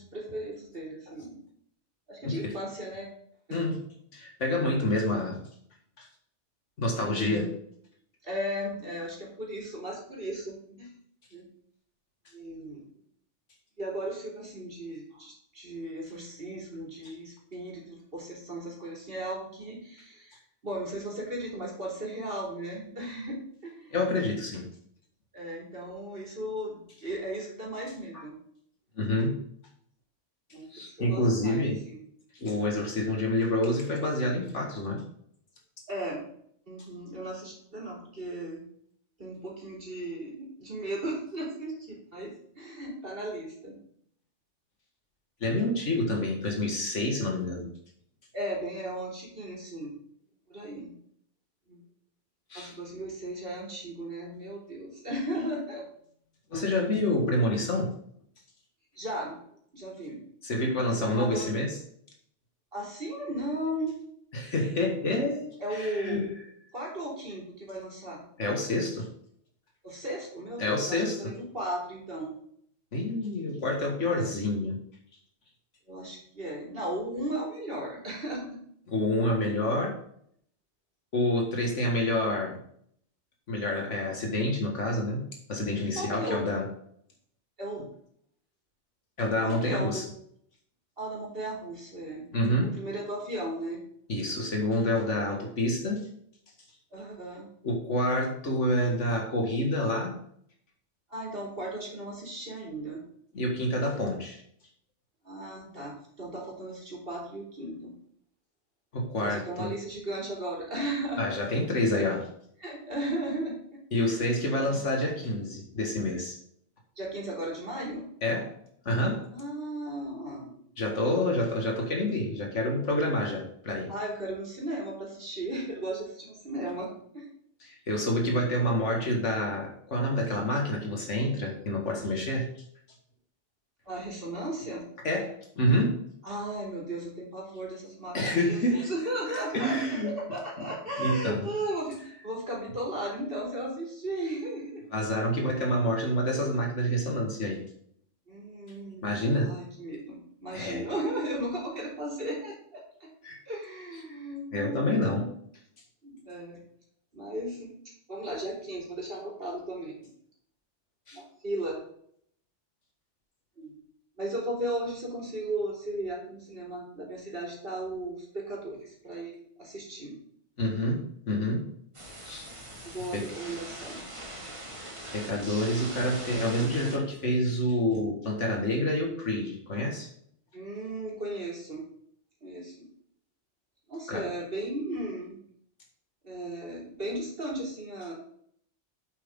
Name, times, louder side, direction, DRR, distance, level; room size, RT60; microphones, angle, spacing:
voice 1, 0.0-1.4 2.1-3.0 3.5-3.7 6.9-7.5 8.2-10.9 11.3-11.5 12.3-12.9 13.8-23.4 23.6-23.9 25.3-28.3 30.5-32.0 35.9-36.2 36.7-38.6 39.2-43.8 48.3-50.0 50.5-50.9 51.7-51.8 52.5-55.8 58.9-59.4 59.7-60.2 61.0-61.6 62.7-63.9 65.6-66.3 66.7-68.2 69.8-72.4 74.1-74.4 75.9-78.6 86.0-86.4 87.6-87.8 89.4-90.0 91.0-92.3 92.6-93.8 95.3-95.4 96.9-97.5 98.5-98.7 101.1-103.0 105.2-107.9 109.2-111.3 112.6-113.5 113.9-114.3 114.6-114.8 117.0-118.0 119.3-120.6 123.9-127.3 133.8-134.8 136.2-144.8 148.3-153.1 153.4-155.4 156.0-156.6 157.1-157.7 158.1-160.1 161.1-161.8 163.6-163.7 164.2-170.2 172.8-174.0 180.5-181.8 182.4-182.9 183.9-185.4 186.2-188.1, right 1 dB, 50° right, -3 dB, 3.4 m, -36 dB
voice 2, 3.5-3.8 4.1-5.4 6.0-6.1 6.8-7.5 23.9-24.7 28.1-28.2 29.0-29.3 30.7-31.8 32.4-35.0 45.4-47.7 52.5-52.7 56.5-57.9 60.4-61.8 64.3-66.2 68.4-69.1 70.6-71.3 72.9-74.8 78.9-80.0 81.1-82.6 83.5-86.7 89.2-90.0 92.3-92.7 94.1-96.1 97.6-100.2 103.3-104.4 108.9-109.7 111.2-112.3 113.9-116.4 118.2-118.5 118.9-119.2 120.8-123.9 127.7-132.5 135.0-136.0 138.1-138.9 139.5-140.1 141.0-141.5 144.9-147.6 149.0-149.6 150.5-150.9 153.2-153.4 154.5-155.3 161.1-161.2 170.6-171.7 172.2-172.5 173.1-173.2 175.1-180.1 184.1-184.3, left 1 dB, 85° left, 1 dB, 2.3 m, -28 dB
sound 1, 171.9-177.0, right 1 dB, 25° right, 1.8 m, -42 dB
8.5 x 7.9 x 3.8 m, 0.66 s
omnidirectional pair, 1.2 m